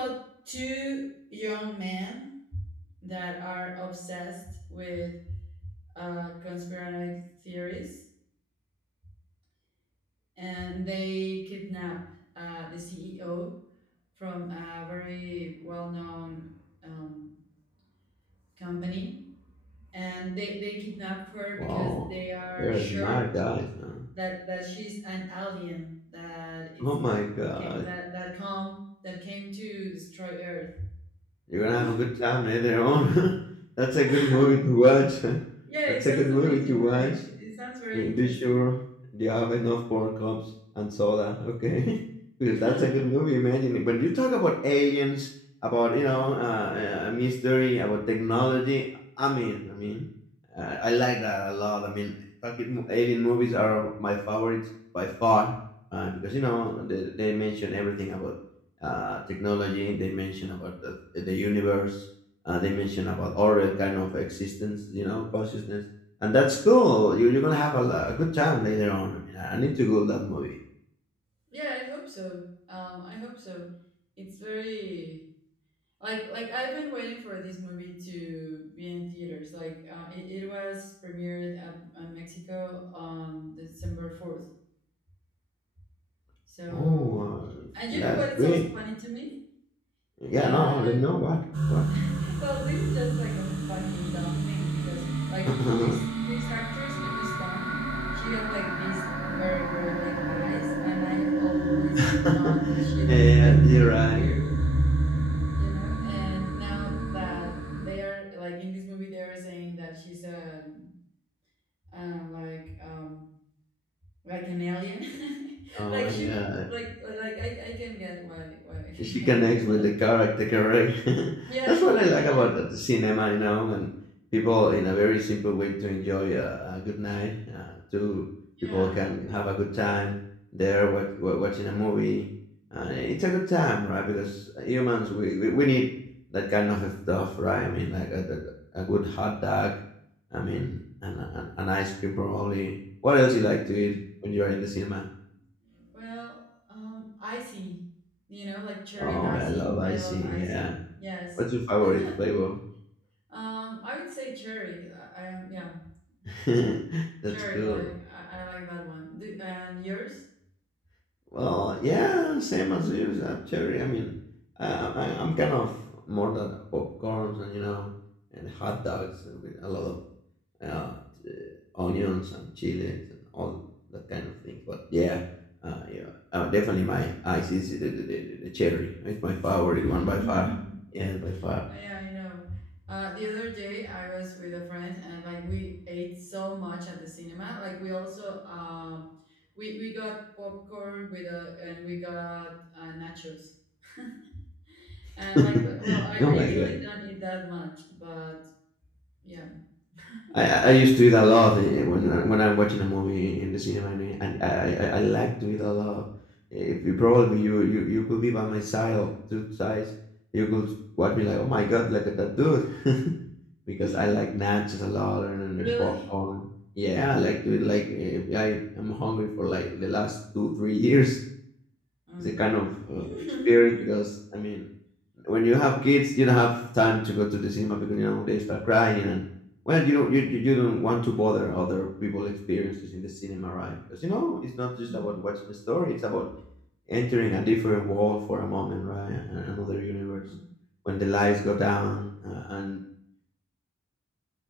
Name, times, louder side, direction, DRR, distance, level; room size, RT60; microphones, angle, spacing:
voice 1, 0.0-2.3 3.0-4.4 4.7-5.2 5.9-8.0 10.4-12.0 12.3-13.5 14.2-16.5 16.8-17.3 18.6-19.2 19.9-23.3 24.1-26.9 27.6-28.7 29.0-30.7 31.8-32.1 34.0-34.5 35.7-38.6 42.5-43.0 71.5-73.7 74.2-75.2 76.0-84.4 86.5-87.3 87.7-89.4 90.3-91.0 91.9-97.7 98.1-99.0 99.3-102.0 102.3-104.5 105.6-110.9 111.9-113.3 114.2-119.9 121.5-122.5 128.6-129.0 143.7-144.0 145.7-146.4 146.7-147.8 148.3-151.4 151.8-152.1 153.3-155.8 157.3-160.2 179.7-180.7 181.2-189.1 189.5-193.5 193.8-194.3 194.7-198.4 199.2-199.6 199.9-200.4 213.8-214.4 215.6-216.1 222.1-222.5 222.9-224.0 234.8-235.1 240.1-240.5, equal, 25° right, -4 dB, 1.5 m, -36 dB
voice 2, 21.6-22.0 22.6-24.0 26.8-27.9 31.5-33.4 33.8-35.4 36.1-37.2 37.9-38.8 39.1-42.0 42.4-45.3 45.6-48.9 49.2-50.1 50.5-52.1 52.4-54.7 54.9-55.5 55.9-58.3 58.8-62.0 62.4-65.8 66.2-70.5 86.7-87.7 87.9-88.6 90.2-91.4 91.7-91.9 95.6-96.0 102.0-104.3 115.8-116.7 119.0-123.9 124.3-128.3 128.6-130.2 130.5-132.3 132.7-135.9 136.3-138.4 138.7-139.8 140.3-144.0 144.2-145.1 149.0-150.8 151.4-152.5 156.3-157.9 161.3-164.2 164.6-165.8 166.1-167.9 168.3-170.0 170.6-170.9 171.2-171.4 171.8-173.0 173.3-173.6 174.1-175.2 175.6-176.1 176.3-180.5 180.9-181.7 195.4-196.7 200.3-206.1 206.5-209.9 210.3-213.2 213.7-216.5 216.8-221.2 222.2-223.1 223.5-224.7 225.2-229.2 229.7-236.3 236.9-240.2 240.9-242.8, left 1 dB, 20° left, 0 dB, 0.4 m, -26 dB
sound 1, 91.5-107.9, right 3 dB, 70° right, 0.8 m, -26 dB
4.9 x 3.9 x 2.7 m, 0.66 s
head